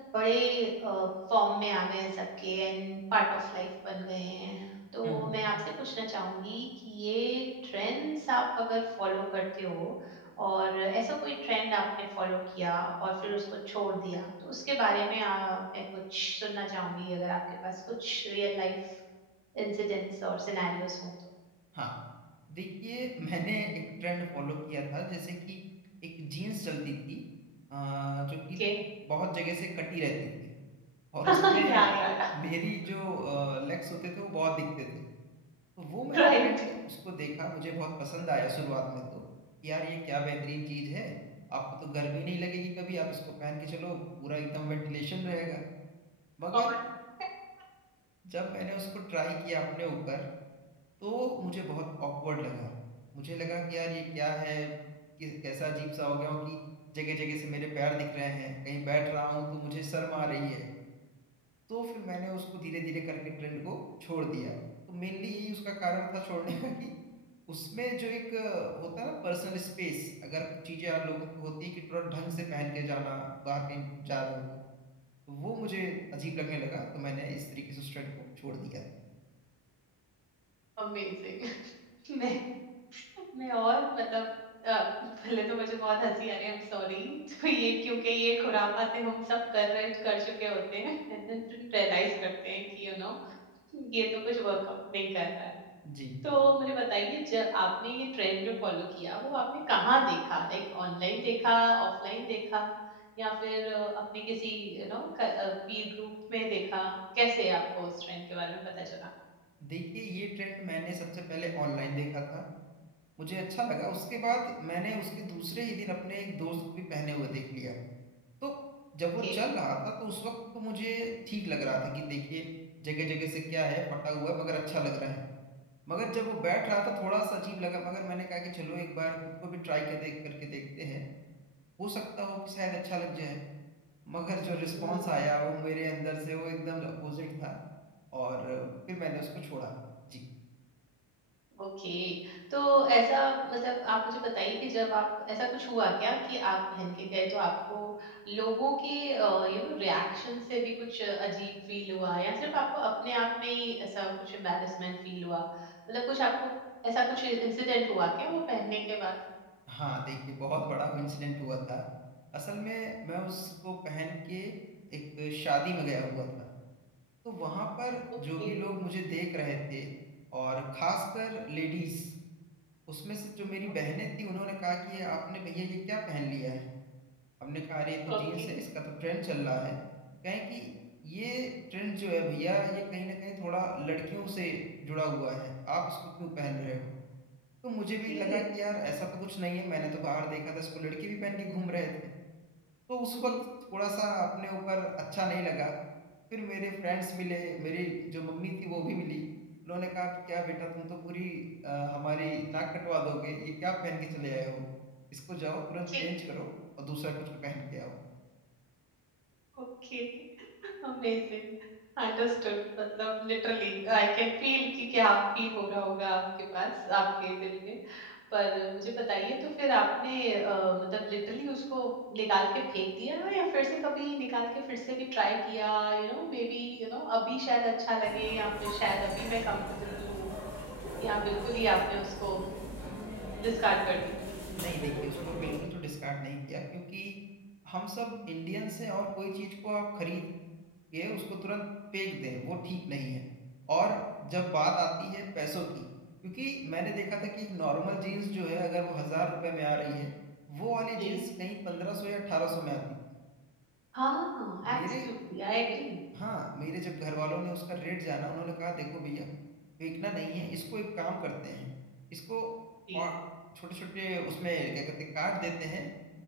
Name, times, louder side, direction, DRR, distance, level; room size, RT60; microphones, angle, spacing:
voice 1, 0.1-11.9 12.2-15.8 16.1-17.7 18.0-19.0 19.5-21.1 28.6-28.8 31.2-32.3 36.1-36.5 46.5-46.8 80.8-81.7 82.0-82.4 82.9-83.0 83.3-84.3 84.6-93.3 93.7-95.5 96.2-102.7 103.2-108.6 109.0-109.1 119.2-119.3 134.7-135.0 141.6-156.3 156.8-159.1 168.4-168.6 178.1-178.4 188.1-188.4 193.1-193.4 205.9-206.0 209.6-210.1 210.4-211.5 212.0-216.2 216.5-230.3 231.0-232.4 233.4-234.2 251.0-251.2 253.9-256.0 262.9-263.0, right 3 dB, 75° right, -3 dB, 1.1 m, -31 dB
voice 2, 22.5-25.6 26.0-27.2 27.7-28.6 29.1-30.5 31.1-31.9 32.3-35.0 35.8-39.2 39.6-41.2 41.5-45.6 46.4-46.7 48.2-50.3 51.0-52.7 53.1-54.7 55.2-56.6 56.9-60.7 61.7-64.6 64.9-66.9 67.5-74.6 75.3-78.8 95.8-96.1 109.6-112.4 113.2-117.8 118.4-118.6 118.9-122.5 122.8-125.2 125.9-131.0 131.8-133.4 134.1-137.6 138.1-139.7 140.1-140.2 159.7-161.9 162.3-164.5 164.9-166.5 167.2-169.9 170.3-172.1 172.9-176.7 177.4-179.8 180.2-180.7 181.0-186.9 187.6-192.1 192.9-193.4 193.7-195.7 196.3-199.2 199.7-204.7 205.1-206.5 206.8-207.9 234.5-237.1 237.6-240.2 240.9-241.7 241.9-243.2 243.7-245.9 246.2-250.1 250.5-253.0 254.6-255.1 256.1-259.3 259.8-261.7 262.1-262.5 262.9-263.2 263.5-265.9, right 3 dB, 20° right, 1 dB, 0.5 m, -35 dB
sound 1, 228.0-235.6, equal, 5° right, 0.8 m, -40 dB
3.8 x 3.5 x 3.2 m, 1.2 s
wide cardioid pair, 145°, 44 cm